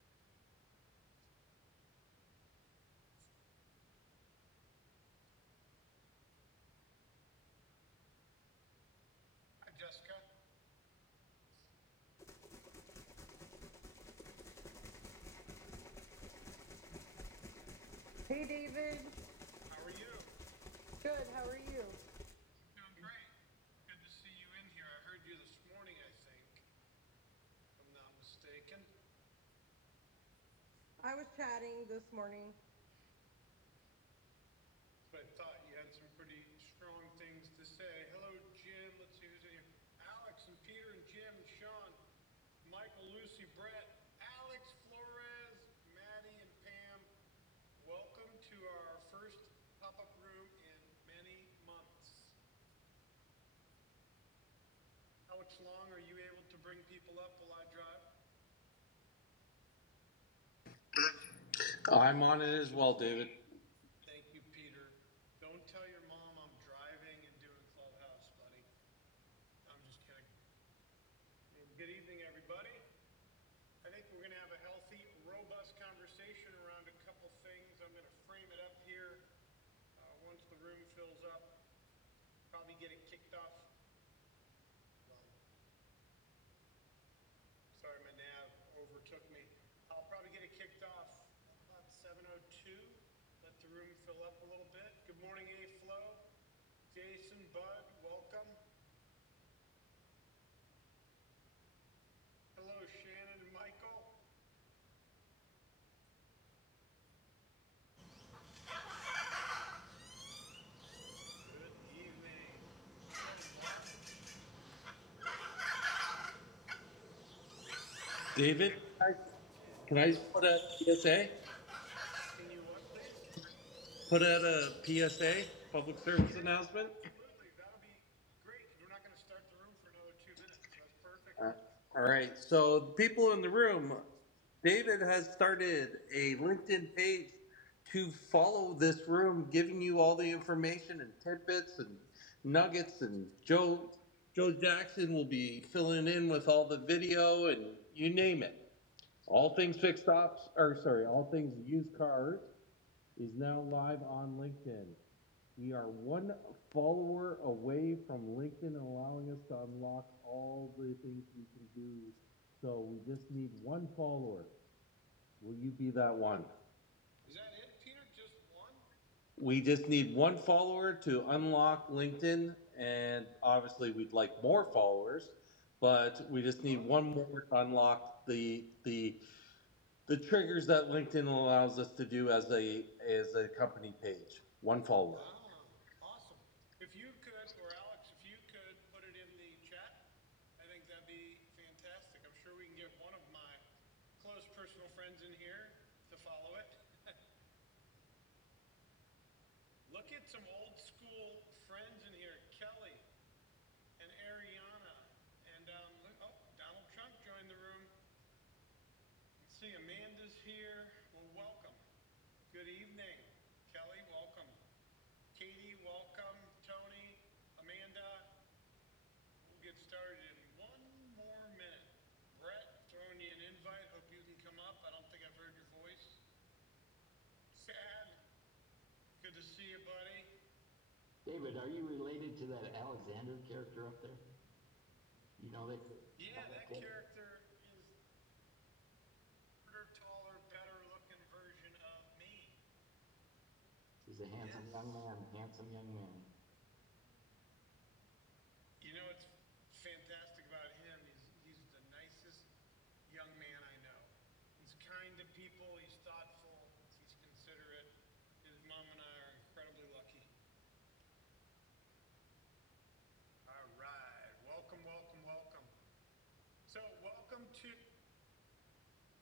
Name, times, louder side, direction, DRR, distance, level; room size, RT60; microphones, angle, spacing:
voice 1, 9.6-10.2 11.5-11.7 19.7-20.3 22.6-23.3 23.9-26.5 27.8-28.9 35.1-39.6 40.0-42.0 42.6-43.9 44.2-47.1 47.7-49.4 49.8-52.3 55.3-58.0 62.1-62.3 64.1-64.9 65.4-68.6 69.6-70.3 71.5-72.8 73.8-79.2 80.0-81.4 82.5-83.7 85.1-85.4 87.7-93.0 93.4-96.2 96.9-98.6 102.6-104.0 111.4-112.7 113.2-113.9 118.1-119.0 119.6-120.3 122.3-123.3 126.2-128.0 128.4-131.3 136.2-136.3 167.3-168.9 176.6-177.0 185.1-186.4 186.8-189.9 190.6-193.6 194.2-195.7 196.1-197.5 199.9-203.0 204.0-207.9 209.4-211.9 212.5-213.3 213.7-214.5 215.3-217.2 217.6-218.3 219.4-221.8 222.3-226.2 227.5-228.2 229.2-230.3 233.0-233.1 234.4-235.3 236.2-238.0 239.7-242.5 244.4-245.1 246.6-248.1 248.8-252.4 253.1-254.1 254.6-257.9 258.4-260.3 263.5-265.7 266.7-267.7, right 3 dB, 75° right, 3 dB, 3.9 m, -56 dB
sound 1, 12.2-22.3, left 1 dB, 15° left, 2.2 m, -55 dB
voice 2, 17.8-19.1 21.0-22.0 23.0-23.1 31.0-32.5 33.0-33.1, right 4 dB, 50° right, 10 dB, 0.9 m, -45 dB
voice 3, 61.5-63.4 118.4-118.7 119.0-119.2 119.9-121.3 124.1-126.9 131.4-131.5 131.9-134.0 134.6-137.3 137.9-143.9 144.4-148.5 149.3-152.4 153.2-154.9 155.6-161.4 161.8-162.1 162.6-164.5 165.4-166.5 169.4-175.3 175.8-179.4 180.1-185.2, left 3 dB, 50° left, 13 dB, 1.1 m, -34 dB
sound 2, 108.0-126.2, equal, ahead, 1.1 m, -49 dB
voice 4, 231.2-234.2 235.4-236.0 236.2-236.8 244.1-246.3, right 1 dB, 25° right, 1 dB, 4.5 m, -50 dB
24.5 x 20.0 x 8.2 m, 0.70 s
head